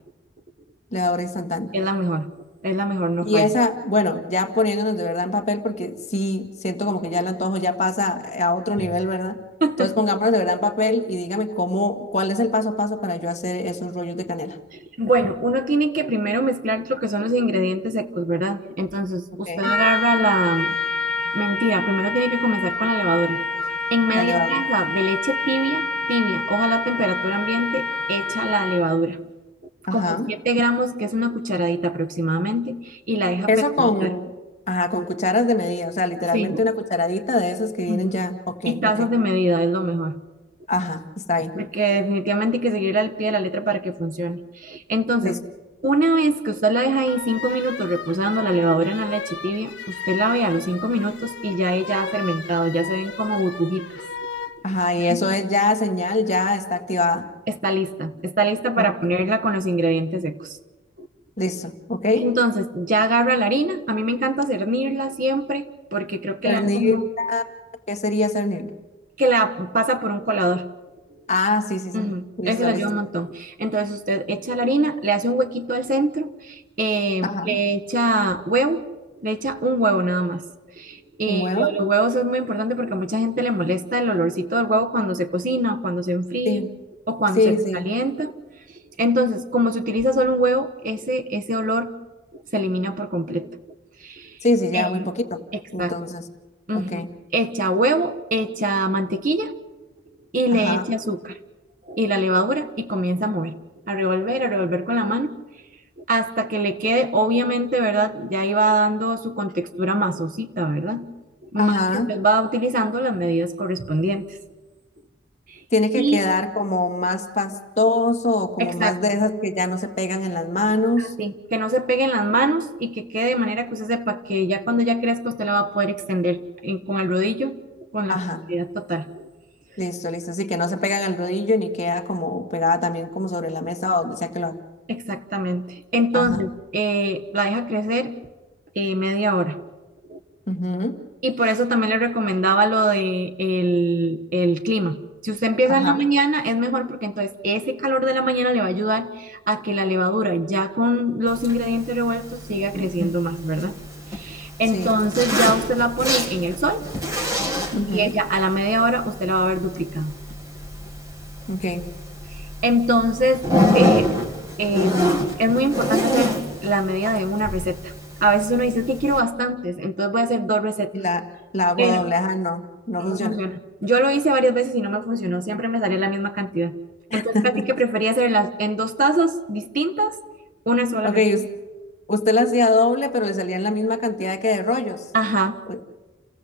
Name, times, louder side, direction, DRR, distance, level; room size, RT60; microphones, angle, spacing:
voice 1, 0.9-1.7 3.2-9.4 9.8-14.6 19.4-19.7 24.1-24.5 29.9-30.3 33.5-34.3 34.7-39.1 40.7-41.5 45.2-45.4 54.6-57.2 58.8-59.1 61.4-62.2 66.4-67.4 67.9-68.7 71.3-72.0 72.4-72.8 77.2-77.6 81.3-81.7 86.4-86.7 87.4-87.8 94.4-95.4 95.7-96.2 96.7-97.1 100.5-100.8 111.6-112.1 115.7-121.1 128.1-128.4 129.8-134.6 136.1-136.4 140.5-141.0 145.7-146.0 154.7-154.9 157.7-158.1 161.5-161.8 170.9-171.2 171.5-172.6 172.9-173.4 177.1-177.6 181.0-181.5 182.1-185.0 185.7-185.8, left 2 dB, 35° left, 5 dB, 1.7 m, -23 dB
voice 2, 1.7-2.3 2.6-3.5 9.6-9.9 15.0-20.7 21.3-23.4 23.9-29.2 29.9-34.1 36.3-36.6 37.9-38.1 38.7-40.2 41.5-45.4 45.8-53.8 55.0-55.3 57.5-60.6 61.0-61.1 62.2-65.6 65.9-67.0 69.2-70.6 71.9-78.8 79.2-80.4 80.8-86.7 87.1-88.3 89.0-91.9 92.5-93.5 94.0-94.4 94.7-95.1 95.8-95.9 96.7-97.1 97.3-99.5 100.3-101.3 101.9-103.5 103.9-105.4 106.1-111.1 111.5-114.3 115.5-115.6 116.0-116.2 118.6-119.0 121.0-127.6 127.9-128.2 128.5-129.3 134.9-138.1 138.7-139.6 140.1-140.2 141.2-145.0 145.2-153.7 154.1-156.8 157.7-160.2 162.6-163.4 163.7-164.3 164.6-167.9 168.2-170.9 171.8-172.0 173.0-176.8 177.1-177.4 177.6-180.2 180.7-181.2 185.1-185.6, right 1 dB, 45° right, 7 dB, 1.3 m, -22 dB
Trumpet, 19.6-29.0, left 4 dB, 5° left, 0.9 m, -26 dB
sound 1, 47.1-54.6, left 6 dB, 85° left, 1.0 m, -34 dB
Zipper (clothing), 151.3-169.2, equal, 15° right, 2.3 m, -27 dB
29.0 x 16.0 x 8.0 m, 1.2 s
head